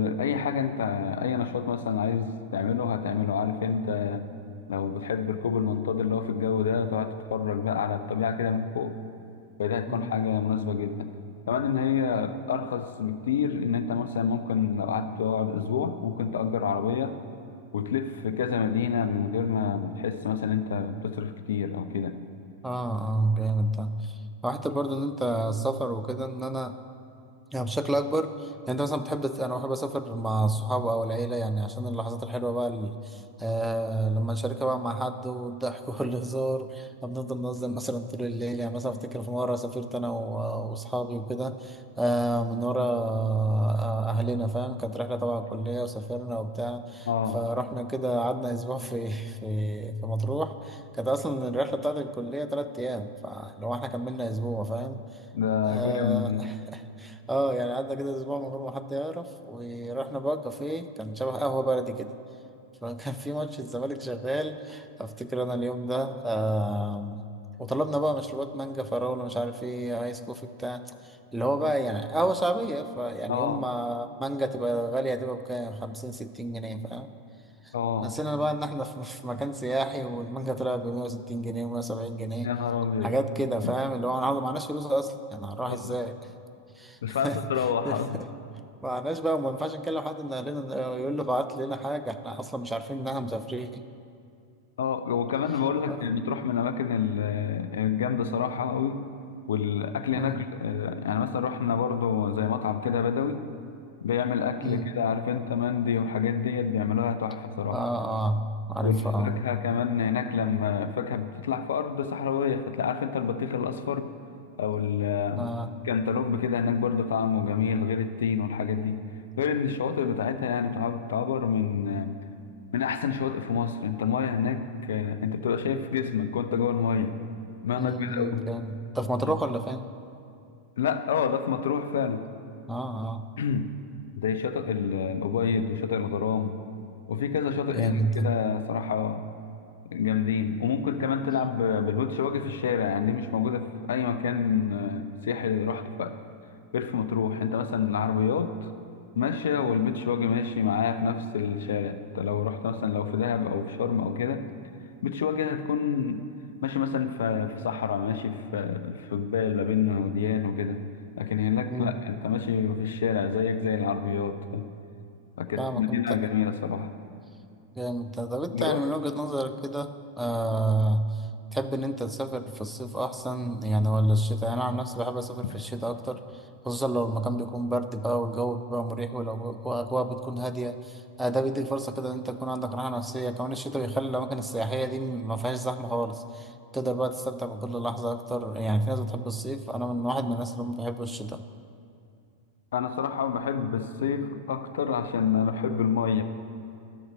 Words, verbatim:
اي حاجه انت، اي نشاط مثلا عايز تعمله هتعمله. عارف انت لو بتحب ركوب المنطاد اللي هو في الجو ده، تقعد تتفرج بقى على الطبيعه كده من فوق، فده هتكون حاجه مناسبه جدا. كمان ان هي ارخص بكتير، ان انت مثلا ممكن لو قعدت تقعد اسبوع ممكن تأجر عربيه وتلف كذا مدينه من غير ما تحس مثلا انت بتصرف كتير او كده. اه اه جامد ده. وحتى برضو ان انت السفر وكده، ان انا يعني بشكل اكبر، يعني انت مثلا بتحب، انا بحب اسافر مع الصحاب او العيله، يعني عشان اللحظات الحلوه بقى ال- آه لما نشاركها بقى مع حد، والضحك والهزار. بنفضل نهزر مثلا طول الليل. يعني مثلا افتكر في مره سافرت انا و- واصحابي وكده، آه من ورا آه اهلنا، فاهم؟ كانت رحله تبع الكليه وسافرنا وبتاع. اه. فرحنا كده قعدنا اسبوع في في في مطروح. كانت اصلا الرحله بتاعت الكليه ثلاث ايام، فلو احنا كملنا اسبوع، فاهم؟ ده اه. جامد. اه يعني قعدنا كده اسبوع من غير ما حد يعرف، ورحنا بقى كافيه كان شبه قهوه بلدي كده. فكان في ماتش الزمالك شغال. افتكر انا اليوم ده، آه وطلبنا بقى مشروبات مانجا فراوله مش عارف ايه ايس كوفي بتاع، اللي هو بقى يعني قهوه شعبيه. فيعني يوم اه. ما مانجا تبقى غاليه تبقى بكام؟ خمسين ستين جنيه، فاهم؟ نسينا اه. بقى ان احنا في في مكان سياحي، والمانجا طلعت ب مية وستين جنيه و170 يا جنيه نهار ابيض. حاجات كده، فاهم؟ اللي هو انا معناش فلوس اصلا، يعني هنروح ازاي؟ مش عارف تروح حرفيا. معناش بقى، وما ينفعش نكلم حد ان اهلنا يقول له بعت لنا حاجه، احنا اصلا مش عارفين انها مسافرين. اه، وكمان بقول لك بتروح من الاماكن ال- الجامده صراحه قوي، والاكل هناك مم. آه، يعني مثلا رحنا برضو زي مطعم كده بدوي بيعمل اكل كده، مم. عارف انت مندي والحاجات ديت بيعملوها تحفه صراحه. اه اه عارفها اه. والفاكهه كمان هناك، لما الفاكهه بتطلع في ارض صحراويه فتلاقي عارف انت البطيخ الاصفر او اه الكنتالوب كده هناك برضو طعمه جميل، غير التين والحاجات دي. غير ان الشواطئ بتاعتها يعني تعب- تعتبر من من احسن الشواطئ في مصر. انت المايه هناك آه، انت بتبقى شايف جسمك وانت جوه المايه، مهما كبير مم. قوي. جامد. انت في مطروح ولا فين؟ لا اه، ده في مطروح فعلا. اه اه زي شاطئ ال- الأبيض وشاطئ الغرام، وفي كذا شاطئ هناك جامد ده. كده صراحة جامدين. وممكن كمان تلعب بالبوت شواجه في الشارع، يعني دي مش موجودة في أي مكان آه، سياحي رحت في غير في مطروح. انت مثلا العربيات ماشية والبيت شواجه ماشي معاها في نفس الشارع. انت لو رحت مثلا لو في دهب أو في شرم أو كده، بيت شواجه هتكون ماشي مثلا في في صحراء، ماشي في في جبال ما بين وديان وكده. لكن هناك لا، مم. انت ماشي في الشارع زيك زي العربيات. فكانت فاهمك انت. مدينة جميلة صراحة. جامد ده. طب انت يعني من وجهة نظرك كده، آه تحب ان انت تسافر في الصيف احسن يعني ولا الشتاء؟ يعني انا عن نفسي بحب اسافر في الشتاء اكتر، خصوصا لو المكان بيكون برد بقى والجو بيبقى مريح، ولو واجواء بتكون هادية. آه ده بيديك فرصة كده ان انت تكون عندك راحة نفسية. كمان الشتاء بيخلي الاماكن السياحية دي ما فيهاش زحمة خالص، تقدر بقى تستمتع بكل لحظة اكتر. يعني في ناس بتحب الصيف، انا من واحد من الناس اللي ما بحب الشتاء. أنا صراحة بحب الصيف أكتر عشان أنا بحب المية.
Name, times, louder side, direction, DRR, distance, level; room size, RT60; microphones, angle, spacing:
voice 1, 0.0-4.3 4.7-9.0 9.6-11.1 11.5-17.2 17.7-22.1 47.1-47.4 55.3-56.5 73.3-73.6 77.7-78.1 82.4-83.1 85.7-86.0 87.0-88.2 94.8-99.0 99.5-103.4 104.0-107.8 108.8-114.1 114.6-115.5 115.8-119.0 119.4-122.2 122.7-127.2 127.6-128.5 129.2-129.3 130.8-132.3 133.4-133.7 134.2-136.6 137.1-139.2 139.9-146.1 146.7-148.7 149.2-154.4 155.0-156.2 156.6-160.8 161.2-164.7 165.4-166.9 168.5-168.8 192.7-196.2, left 7 dB, 65° left, 11 dB, 0.3 m, -27 dB
voice 2, 22.6-24.2 24.4-26.7 27.5-47.1 47.3-55.0 55.7-62.1 62.8-67.2 67.6-77.1 77.6-77.7 78.0-82.5 83.0-86.1 86.8-87.4 87.8-88.3 88.8-93.8 95.9-96.1 100.1-100.4 104.6-104.9 107.7-109.4 115.4-115.7 127.7-129.8 132.7-133.3 137.7-138.3 161.7-162.0 165.6-166.0 167.7-171.2 171.5-176.2 176.6-191.4, right 1 dB, 5° right, 8 dB, 0.4 m, -30 dB
12.0 x 6.3 x 2.9 m, 2.4 s
figure-of-eight pair, 90°, 0 cm